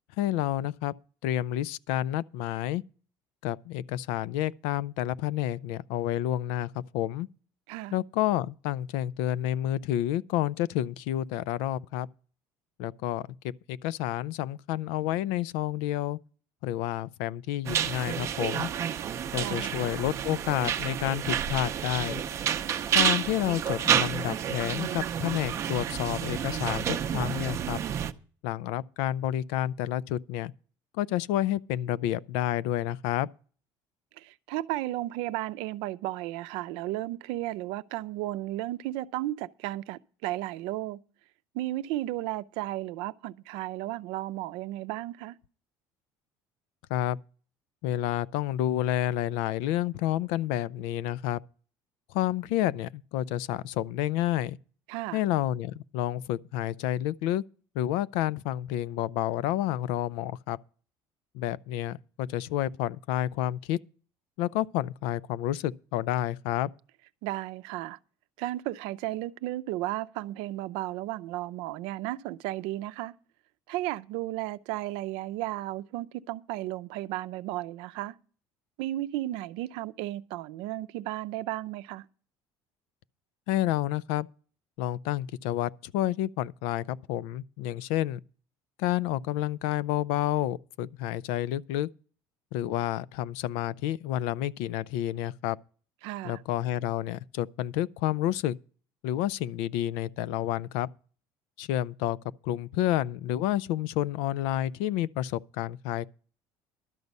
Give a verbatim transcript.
ให้เรานะครับเตรียมลิสต์การนัดหมายกับเอกสารแยกตามแต่ละแผนกเนี่ยเอาไว้ล่วงหน้าครับผมค่ะแล้วก็ตั้งแจ้งเตือนในมือถือก่อนจะถึงคิวแต่ละรอบครับแล้วก็เก็บเอกสารสำคัญเอาไว้ในซองเดียวหรือว่าแฟ้มที่หยิบง่ายครับผม ก็จะช่วยลดโอกาสในการผิดพลาดได้ การที่เราจดลำดับแผนกับแผนกตรวจสอบเอกสารทุกครั้งเนี่ยครับหลังรับการบริการแต่ละจุดเนี่ยก็จะช่วยให้เป็นระเบียบได้ด้วยนะครับ ถ้าไปโรงพยาบาลเองบ่อยๆอะค่ะแล้วเริ่มเครียดหรือว่ากังวลเรื่องที่จะต้องจัดการกับหลายๆโรคมีวิธีดูแลใจหรือว่าผ่อนคลายระหว่างรอหมอยังไงบ้างคะครับเวลาต้องดูแลหลายๆเรื่องพร้อมกันแบบนี้นะครับความเครียดเนี่ยก็จะสะสมได้ง่ายค่ะให้เราเนี่ยลองฝึกหายใจลึกๆหรือว่าการฟังเพลงเบาๆระหว่างรอหมอครับแบบเนี้ยก็จะช่วยผ่อนคลายความคิดแล้วก็ผ่อนคลายความรู้สึกเราได้ครับ ได้ค่ะการฝึกหายใจลึกๆหรือว่าฟังเพลงเบาๆระหว่างรอหมอเนี่ยน่าสนใจดีนะคะถ้าอยากดูแลใจระยะยาวช่วงที่ต้องไปโรงพยาบาลบ่อยๆนะคะมีวิธีไหนที่ทำเองต่อเนื่องที่บ้านได้บ้างไหมคะให้เรานะครับลองตั้งกิจวัตรช่วยที่ผ่อนคลายครับผมอย่างเช่นการออกกำลังกายเบาๆฝึกหายใจลึกๆหรือว่าทำสมาธิวันละไม่กี่นาทีเนี่ยครับค่ะ แล้วก็ให้เราเนี่ยจดบันทึกความรู้สึกหรือว่าสิ่งดีๆในแต่ละวันครับเชื่อมต่อกับกลุ่มเพื่อนหรือว่าชุมชนออนไลน์ที่มีประสบการณ์คล้าย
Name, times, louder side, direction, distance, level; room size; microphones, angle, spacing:
voice 1, 0.2-0.9 1.2-2.8 3.4-7.3 7.9-12.1 12.8-16.2 16.6-18.7 19.3-22.2 22.9-27.8 28.4-30.5 30.9-33.3 46.9-47.2 47.8-51.4 52.1-54.6 55.1-57.4 57.7-60.6 61.3-63.8 64.4-66.7 83.5-84.3 84.8-88.2 88.8-91.9 92.5-95.6 96.2-98.6 99.0-100.9 101.6-102.2 102.4-106.1, left 13 dB, 90° left, 0.4 m, -29 dB
sound 1, 17.7-28.1, right 9 dB, 35° right, 0.6 m, -29 dB
voice 2, 19.4-20.0 34.2-41.0 41.5-45.3 54.9-55.2 67.2-68.0 68.4-73.1 73.7-78.2 78.8-82.1 96.0-96.4, right 16 dB, 80° right, 0.5 m, -34 dB
12.0 x 5.3 x 8.1 m
cardioid pair, 160°, 9 cm